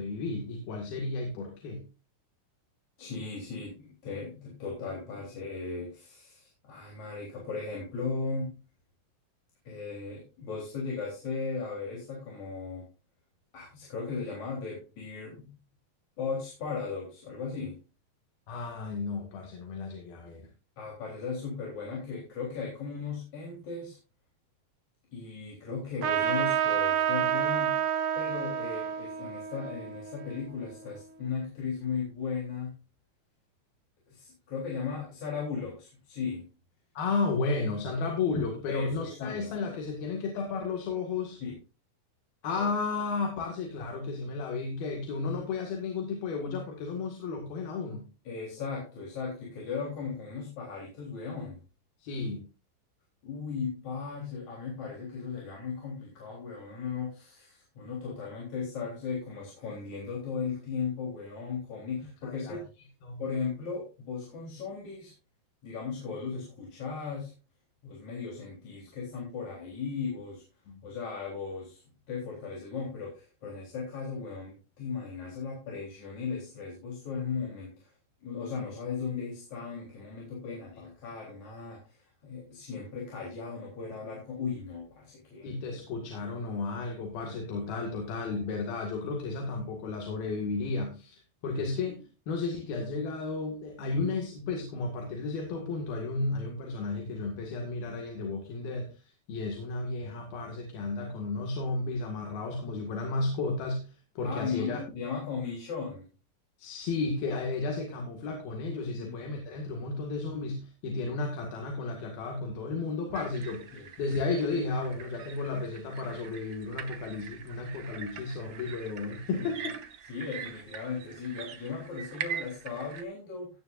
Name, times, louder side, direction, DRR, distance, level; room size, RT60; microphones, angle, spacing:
voice 1, 0.0-1.8 18.5-20.5 37.0-41.4 42.4-48.1 52.0-52.4 62.2-62.6 63.0-63.2 70.7-70.8 85.4-104.8 106.6-119.8, left 3 dB, 90° left, 1 dB, 3.8 m, -33 dB
voice 2, 3.0-8.6 9.6-12.9 13.5-15.5 16.2-17.8 20.8-24.0 25.1-27.8 28.1-32.8 34.1-36.5 38.7-39.5 41.4-41.6 42.6-42.7 48.2-51.6 53.2-62.7 63.2-65.1 65.6-67.3 67.8-70.4 70.8-71.8 72.1-77.9 78.2-85.6 91.5-91.6 104.2-106.1 108.9-109.2 113.7-113.9 119.3-119.5 120.1-123.5, left 5 dB, 50° left, -3 dB, 4.8 m, -37 dB
Trumpet, 26.0-31.0, right 9 dB, 60° right, 2.2 m, -29 dB
sound 1, 113.1-123.0, right 7 dB, 80° right, 1.0 m, -43 dB
17.0 x 9.6 x 2.6 m, 0.31 s
omnidirectional pair, 4.1 m